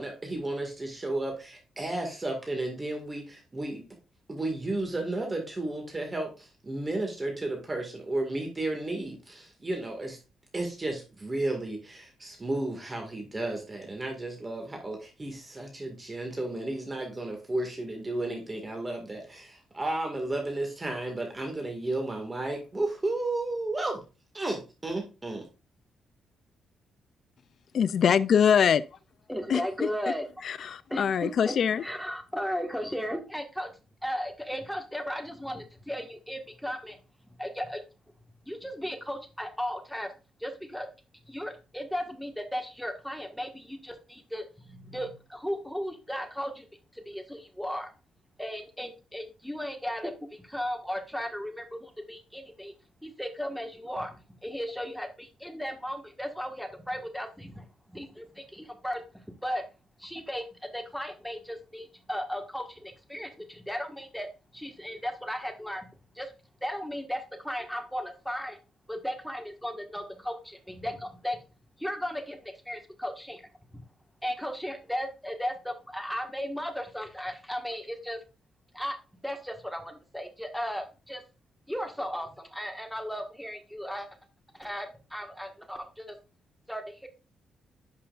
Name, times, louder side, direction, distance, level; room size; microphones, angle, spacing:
voice 1, 0.0-3.8 4.3-10.2 10.5-24.0 24.3-25.5, right 2 dB, 20° right, 1.9 m, -33 dB
voice 2, 27.7-28.8 29.5-30.1 30.4-31.9, left 7 dB, 60° left, 0.3 m, -24 dB
voice 3, 29.3-30.3 30.9-31.5 31.8-33.7 34.0-37.0 37.4-37.8 38.5-40.1 40.4-40.9 41.3-46.6 47.1-47.9 48.4-50.1 50.5-51.6 52.1-52.7 53.0-54.1 54.4-57.6 57.9-59.0 59.4-59.6 60.0-60.4 60.7-64.3 64.5-65.8 66.2-66.3 66.6-68.6 68.9-71.4 71.8-73.4 74.2-78.2 78.7-79.0 79.2-81.2 81.7-84.1 84.6-86.1 86.7-87.1, equal, ahead, 1.5 m, -35 dB
10.5 x 5.7 x 2.4 m
cardioid pair, 115°, 0 cm